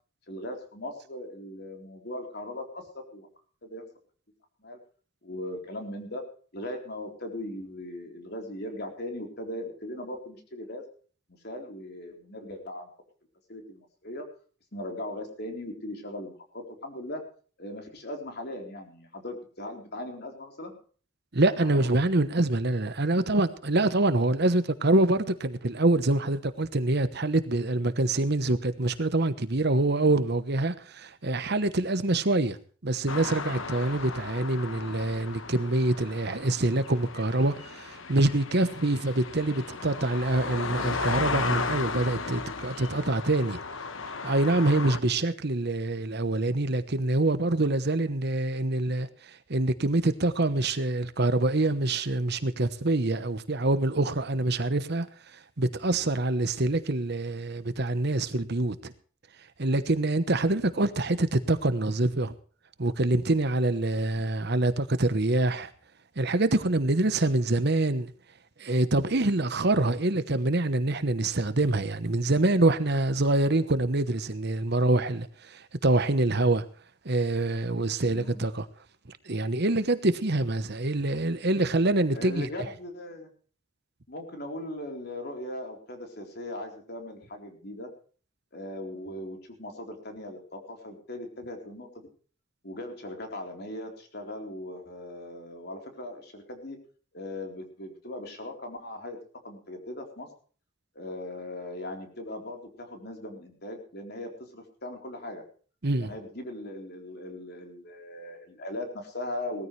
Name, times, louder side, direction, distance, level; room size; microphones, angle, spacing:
voice 1, 0.3-2.8 3.1-3.3 3.6-3.8 4.6-4.8 5.2-6.2 6.5-10.8 11.4-12.9 13.5-14.2 14.7-17.2 17.6-20.7 21.6-21.9 78.1-78.4 82.1-83.3 84.1-87.9 88.5-92.1 92.6-96.8 97.1-99.2 99.4-100.3 100.9-105.4 106.0-109.7, left 1 dB, 50° left, 4.0 m, -39 dB
voice 2, 21.3-32.6 32.8-43.6 44.2-49.1 49.5-55.1 55.6-58.9 59.6-62.3 62.8-65.7 66.2-68.1 68.6-76.6 77.0-78.7 79.3-82.5 105.8-106.1, right 2 dB, 50° right, 1.0 m, -25 dB
sound 1, 33.1-45.0, left 4 dB, 70° left, 1.2 m, -35 dB
19.0 x 14.0 x 3.3 m
head